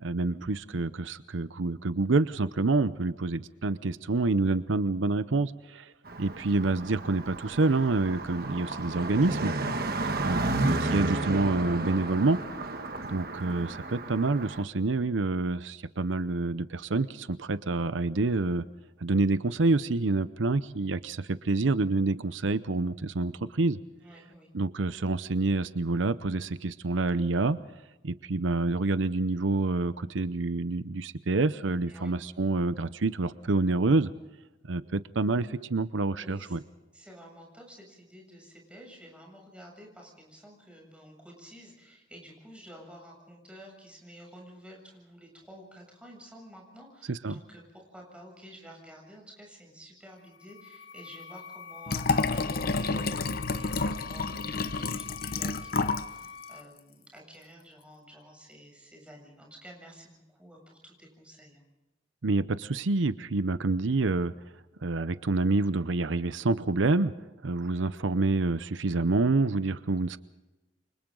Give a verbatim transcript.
heu, même plus que que ce que que que Google tout simplement. On peut lui poser d plein de questions et il nous donne plein de bonnes réponses et puis, bah, se dire qu'on n'est pas tout seul, hein, heu, comme il y a aussi des organismes, heu, qui qui aident justement, heu, bénévolement. Donc heu, ça peut être pas mal de s'enseigner, oui, heu, s il y a pas mal de de personnes qui sont prêtes à à aider, heu, à donner des conseils aussi. Il y en a plein qui à qui ça fait plaisir de donner des conseils pour monter son entreprise. Oui, oui. Donc heu, se renseigner à ce niveau-là, poser ces questions-là à l'I A et puis, bah, regarder du niveau, heu, côté du du du C P F, heu, les Ouais. formations, heu, gratuites ou alors peu onéreuses, heu, peut être pas mal effectivement pour la Et recherche, ouais. c c'est vraiment top cette idée de C P F. Je vais vraiment regarder parce qu'il me semble que, ben, on cotise et du coup, je dois avoir un compteur qui se met renouvelle tous les trois ou quatre ans, il me semble maintenant. C'est ça. Donc heu, pourquoi pas? OK, je vais regarder. En tout cas, c'est une superbe idée et je vais voir comment, heu, acquérir, heu, durant les les choses que je voulais acquérir, hem, acquérir durant durant ces ces années. En tout cas, merci beaucoup, heu, pour tous tes conseils, hein. Mais il y a pas de souci et puis, bah, comme dit, heu heu, avec ton ami, vous devriez y arriver sans problème, heu, vous vous informer, heu, suffisamment, vous dire que vous ne s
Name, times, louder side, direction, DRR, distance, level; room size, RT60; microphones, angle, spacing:
voice 1, 0.0-5.9 6.2-9.5 10.2-12.4 13.1-18.6 19.0-23.8 24.5-27.6 28.0-34.1 34.7-36.6 47.1-47.4 62.2-64.3 64.8-67.1 67.4-70.2, right 3 dB, 85° right, 14 dB, 0.7 m, -27 dB
Car passing by, 6.0-14.6, right 2 dB, 55° right, 1.4 m, -32 dB
voice 2, 24.0-24.5 31.9-32.1 36.2-36.5 36.9-61.6, equal, 5° right, -1 dB, 7.5 m, -51 dB
sound 1, 50.1-56.6, left 5 dB, 80° left, 1.8 m, -45 dB
Liquid, 51.9-56.1 56.4-56.5, left 3 dB, 50° left, 0.8 m, -29 dB
29.0 x 25.0 x 3.9 m, 1.1 s
head